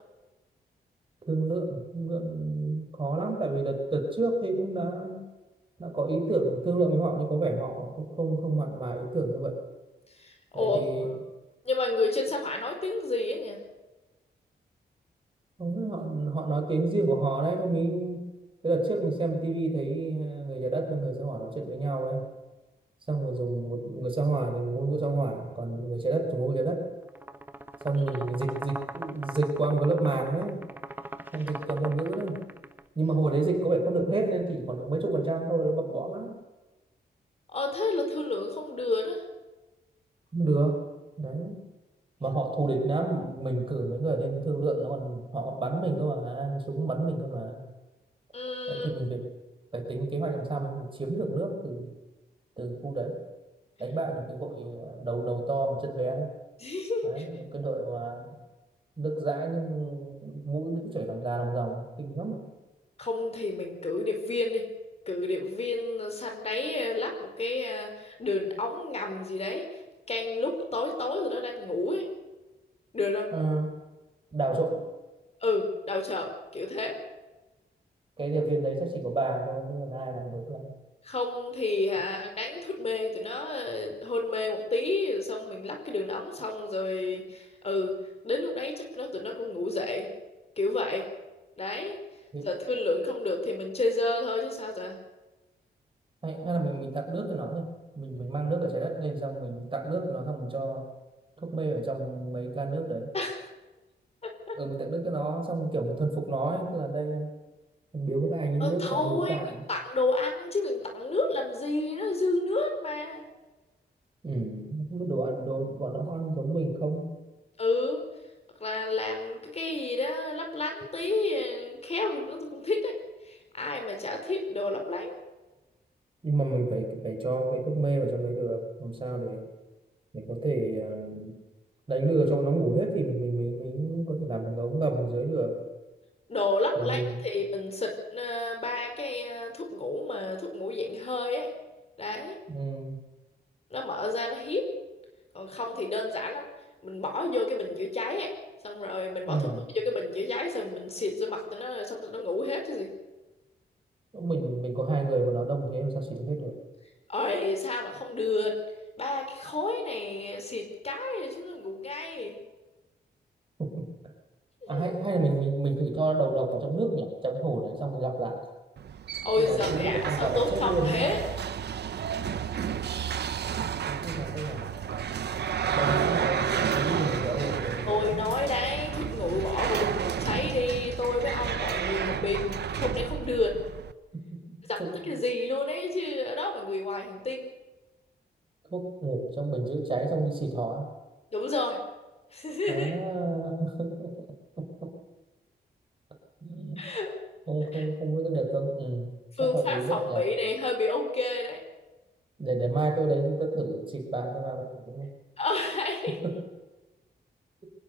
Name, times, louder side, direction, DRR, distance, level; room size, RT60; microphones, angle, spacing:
voice 1, 1.3-5.3 5.8-9.6 10.5-11.1 15.6-18.3 18.6-22.3 23.1-26.9 27.8-30.6 31.3-32.4 33.0-36.4 40.3-40.8 41.2-41.7 42.2-47.6 48.7-49.3 49.7-51.9 52.6-53.2 53.8-56.3 57.0-58.3 59.0-62.5 73.3-73.7 74.3-74.9 78.2-80.7 92.3-92.5 96.2-100.9 101.4-103.1 104.6-107.3 107.9-109.5 114.2-117.2 126.2-129.5 130.1-131.4 131.9-135.6 136.8-137.2 142.5-143.0 149.3-149.6 154.1-156.6 163.6-163.9 164.7-168.5 169.4-171.1 173.6-174.7 175.6-178.3 184.1-184.9 188.7-190.9 192.7-194.2 194.6-194.9 196.4-196.9 197.5-199.1 199.4-200.2 202.4-205.1 206.2-206.4, right 2 dB, 30° right, 3 dB, 5.7 m, -29 dB
voice 2, 10.2-11.1 11.6-13.6 28.0-28.1 37.5-39.2 48.3-48.9 56.6-57.2 63.0-64.7 65.1-69.8 70.1-72.1 72.9-73.3 75.4-77.0 81.0-87.9 88.2-90.1 90.6-91.1 91.6-92.0 92.4-95.0 103.1-103.4 104.2-104.6 108.6-109.4 109.7-113.3 117.6-118.0 118.6-122.9 123.2-125.2 136.3-141.5 142.0-142.4 143.7-144.7 145.3-146.5 146.8-148.3 148.6-152.9 157.1-158.6 159.0-162.4 164.6-164.9 169.2-171.2 177.9-183.5 184.7-187.5 191.3-191.8 192.3-193.0 196.8-197.2 197.7-197.8 199.4-201.6 205.4-206.2, left 2 dB, 35° left, 5 dB, 5.1 m, -30 dB
sound 1, 27.1-32.8, right 1 dB, 10° right, 1.2 m, -40 dB
sound 2, 168.8-183.9, right 8 dB, 75° right, 1.1 m, -31 dB
25.0 x 20.0 x 6.8 m, 1.1 s
wide cardioid pair, 125°, 18 cm